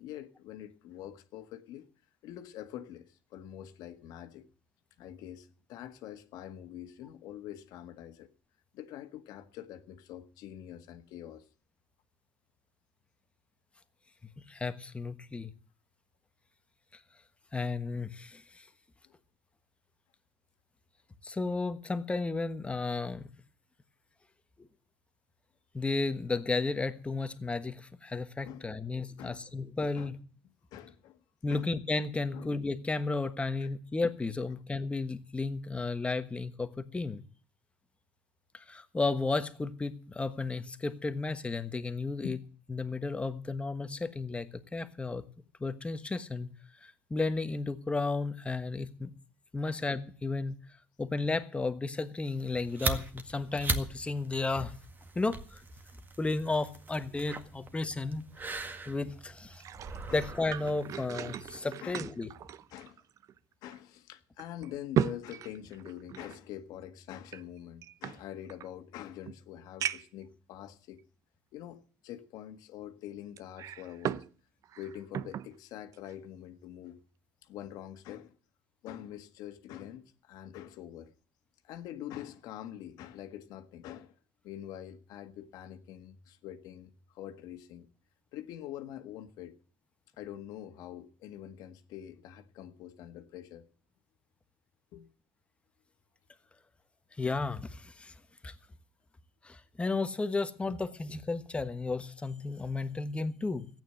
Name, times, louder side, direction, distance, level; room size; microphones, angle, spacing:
voice 1, 0.0-1.8 2.2-4.4 5.0-8.3 8.7-11.4 19.0-19.1 28.4-28.7 29.2-29.5 29.9-30.1 30.7-31.2 31.5-31.7 32.3-32.5 33.6-33.7 42.2-42.4 49.6-49.8 60.1-60.2 61.0-61.1 61.8-62.0 62.7-63.0 63.6-71.0 71.5-71.8 72.0-74.2 74.8-77.0 77.4-78.3 78.8-81.1 81.6-84.1 84.4-87.9 88.3-89.5 90.2-93.6 94.9-95.1 100.7-100.8, left 11 dB, 70° left, 1.6 m, -45 dB
voice 2, 14.5-15.5 16.9-17.0 17.5-18.7 21.2-23.3 24.6-24.7 25.7-30.1 31.4-37.2 38.5-42.4 42.7-45.2 45.6-46.5 46.8-49.1 49.5-50.6 51.0-54.7 55.1-55.6 56.2-58.3 58.9-59.6 60.1-62.3 97.2-98.1 98.4-98.5 99.4-103.7, left 3 dB, 15° left, 1.3 m, -33 dB
sound 1, 52.4-61.6, right 3 dB, 30° right, 1.8 m, -40 dB
sound 2, 59.4-63.4 63.7-63.8 64.4-66.4 67.3-68.7 69.3-69.4 69.8-70.2 71.0-71.1 73.4-74.3 74.6-75.5 75.9-76.1, right 10 dB, 55° right, 0.7 m, -37 dB
14.0 x 9.2 x 7.9 m
supercardioid pair, 95°, 7 cm